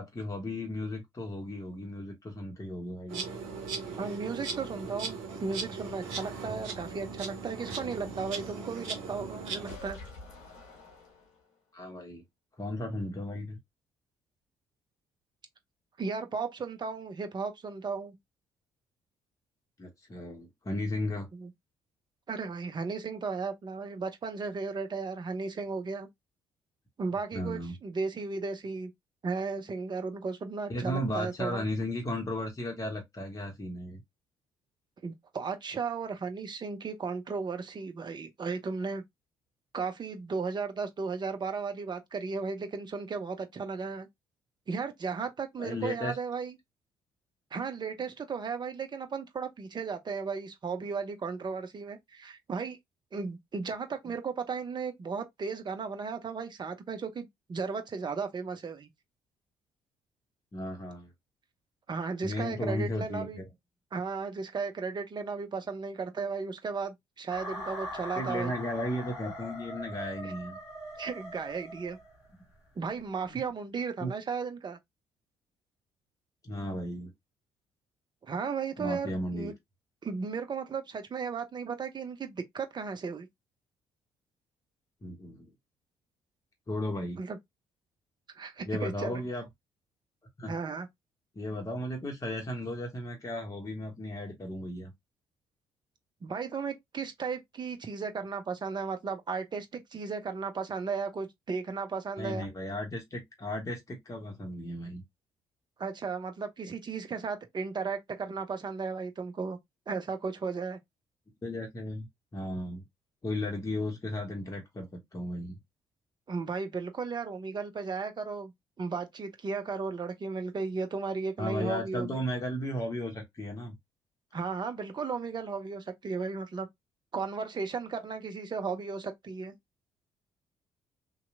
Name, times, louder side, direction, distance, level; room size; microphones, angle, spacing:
voice 1, 0.0-3.3 11.7-12.2 12.6-13.6 19.8-21.3 27.3-27.7 30.7-34.0 45.6-46.2 54.0-54.1 60.5-61.1 62.2-63.5 68.2-70.6 73.3-73.4 74.0-74.1 76.4-77.1 78.8-79.5 85.0-85.5 86.7-87.2 88.7-89.4 90.4-90.6 91.3-94.9 102.2-105.0 111.4-112.1 112.3-112.8 113.2-115.6 121.4-123.7, left 1 dB, 25° left, 1.1 m, -35 dB
Insect, 3.1-9.8, right 4 dB, 70° right, 0.8 m, -38 dB
voice 2, 4.0-10.0 16.0-18.1 21.3-21.5 22.3-26.1 27.0-28.9 29.2-31.6 35.0-39.0 39.7-44.1 44.7-46.6 47.5-52.8 53.1-58.9 61.9-63.4 63.9-68.6 70.2-70.3 71.0-72.0 72.8-74.8 78.2-79.5 80.0-83.3 87.2-87.4 88.4-89.2 90.5-90.9 96.2-102.5 105.8-109.6 109.9-110.8 116.3-118.5 118.8-122.2 124.3-126.7 127.1-129.5, right 5 dB, 35° right, 0.7 m, -35 dB
sound 1, 9.6-11.7, left 2 dB, 65° left, 1.0 m, -48 dB
sound 2, 67.3-72.3, equal, 90° left, 0.9 m, -41 dB
2.9 x 2.3 x 2.5 m
figure-of-eight pair, 45°, 13 cm